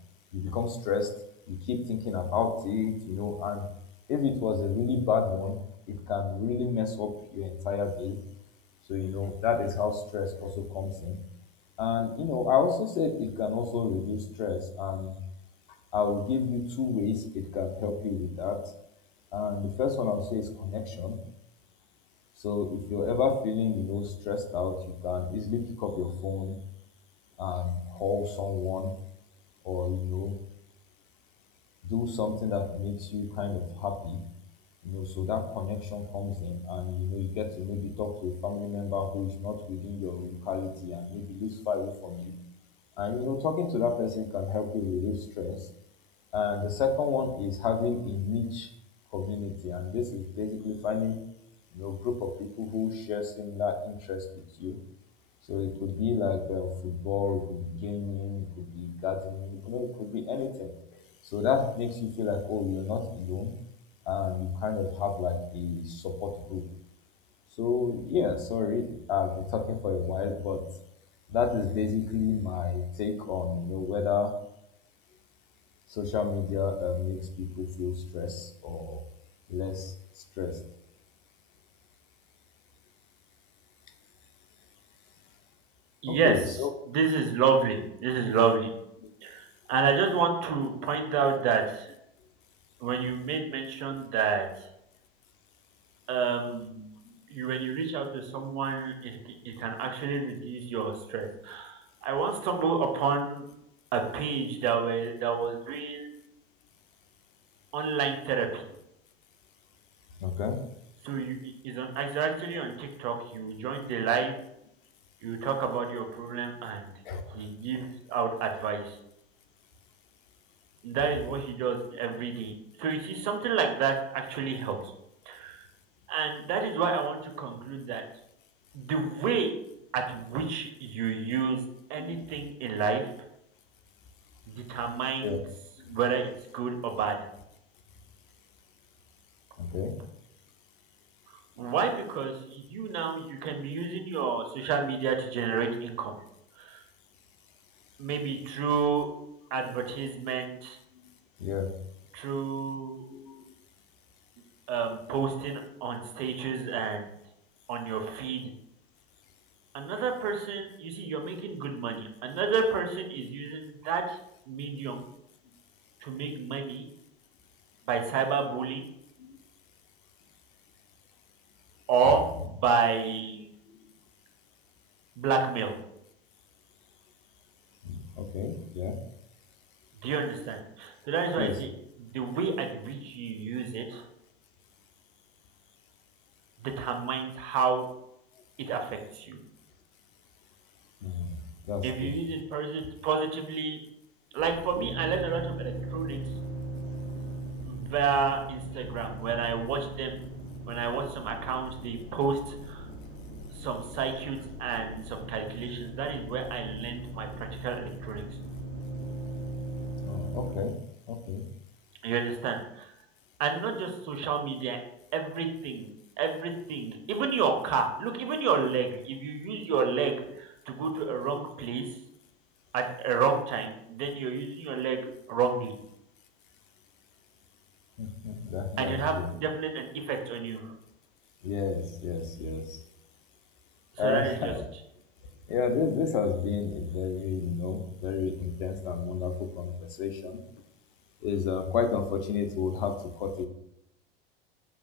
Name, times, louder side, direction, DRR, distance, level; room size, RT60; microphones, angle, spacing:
voice 1, 0.3-1.1 1.5-3.7 4.1-5.6 5.9-8.2 8.9-11.2 11.8-15.2 15.9-18.6 19.3-21.2 22.4-26.6 27.4-28.9 29.6-30.4 31.8-34.2 34.8-42.3 43.0-45.6 46.3-48.7 49.1-51.2 51.7-54.2 54.6-54.8 55.5-60.7 61.2-63.6 64.1-66.6 67.6-70.6 71.3-74.3 75.9-79.0 79.5-79.9 80.4-80.6 86.1-86.7 93.8-93.9 97.1-97.2 110.2-110.6 117.1-117.2 132.0-132.2 135.2-135.4 139.6-140.0 151.4-151.7 153.1-153.4 169.2-169.4 172.1-172.2 177.8-179.0 181.4-181.5 191.0-191.4 191.6-192.2 210.0-210.8 211.1-211.4 228.0-229.3 231.4-232.8 234.0-234.6 235.5-240.4 241.2-243.5, left 6 dB, 60° left, 6 dB, 0.6 m, -31 dB
voice 2, 86.0-86.3 86.9-88.7 89.2-91.9 92.8-94.5 96.1-96.9 97.3-103.4 103.9-106.1 107.7-108.6 111.0-114.3 115.2-116.9 117.3-119.0 120.8-122.5 122.8-124.9 125.3-125.7 126.1-128.0 128.7-129.5 129.9-131.6 131.9-133.1 134.7-135.4 135.9-137.2 141.6-146.1 146.6-146.8 148.0-149.1 149.5-150.8 152.1-153.0 154.7-157.2 157.7-158.5 159.7-164.2 164.5-165.0 166.0-166.9 167.9-168.8 171.9-173.5 175.2-175.8 180.0-181.7 182.0-184.0 186.6-187.9 188.6-189.4 191.8-193.8 194.3-196.2 197.6-200.2 200.7-202.9 203.6-208.2 212.0-212.9 213.4-214.8 215.1-215.9 216.2-221.9 222.7-225.8 228.8-230.7 234.0-234.5, right 6 dB, 45° right, 6 dB, 0.6 m, -30 dB
sound 1, 194.4-210.6, right 1 dB, 85° right, 0.6 m, -39 dB
5.5 x 2.4 x 2.4 m, 0.78 s
figure-of-eight pair, 80°, 30 cm